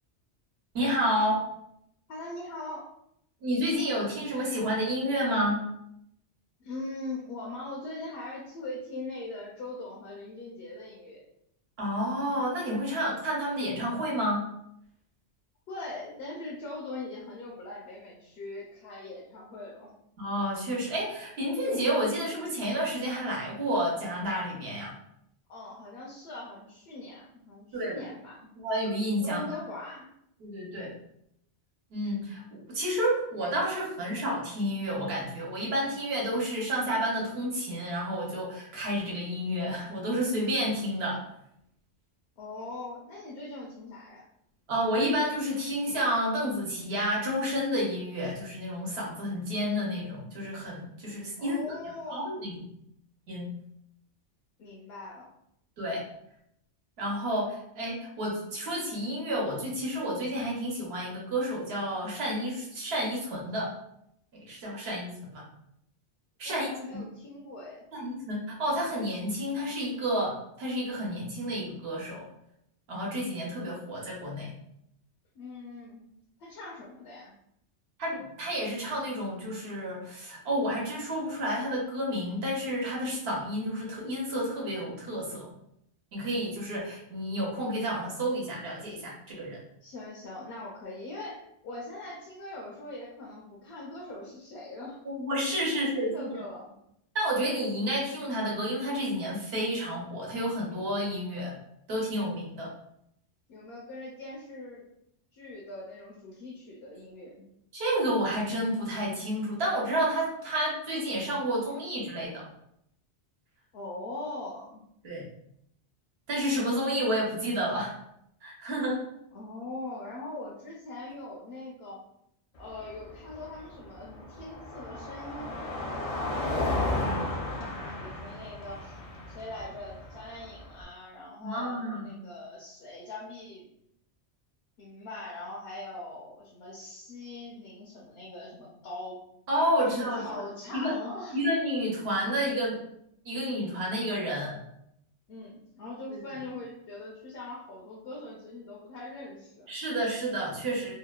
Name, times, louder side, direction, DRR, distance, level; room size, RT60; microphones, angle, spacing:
voice 1, 0.7-1.5 3.4-5.6 11.8-14.4 20.2-24.9 27.7-28.0 28.6-29.4 30.4-30.9 31.9-41.2 44.7-51.6 52.1-52.5 53.3-53.5 55.8-56.0 57.0-63.7 64.4-65.4 66.4-67.0 67.9-72.2 72.9-74.5 78.0-85.5 86.1-89.6 95.1-96.3 97.1-101.6 101.9-102.7 107.7-112.5 115.0-115.2 116.3-117.9 118.4-119.0 131.4-132.2 139.5-140.2 140.7-140.9 141.3-142.8 143.2-144.6 146.1-146.2 149.7-150.9, equal, 65° right, -3 dB, 1.0 m, -30 dB
voice 2, 2.1-2.8 6.6-11.2 15.7-19.9 25.5-28.5 29.2-30.1 42.4-44.2 51.4-52.3 54.6-55.3 66.4-67.8 75.3-76.0 76.4-77.3 89.8-95.0 95.7-96.8 103.5-104.8 105.3-107.3 113.7-114.8 119.3-122.0 122.6-129.0 129.3-133.6 134.8-139.2 139.8-141.4 145.3-149.7, left 2 dB, 70° left, -3 dB, 0.8 m, -41 dB
Car passing by, 122.6-130.8, left 2 dB, 50° left, 0.4 m, -34 dB
2.8 x 2.1 x 2.2 m, 0.76 s
omnidirectional pair, 1.2 m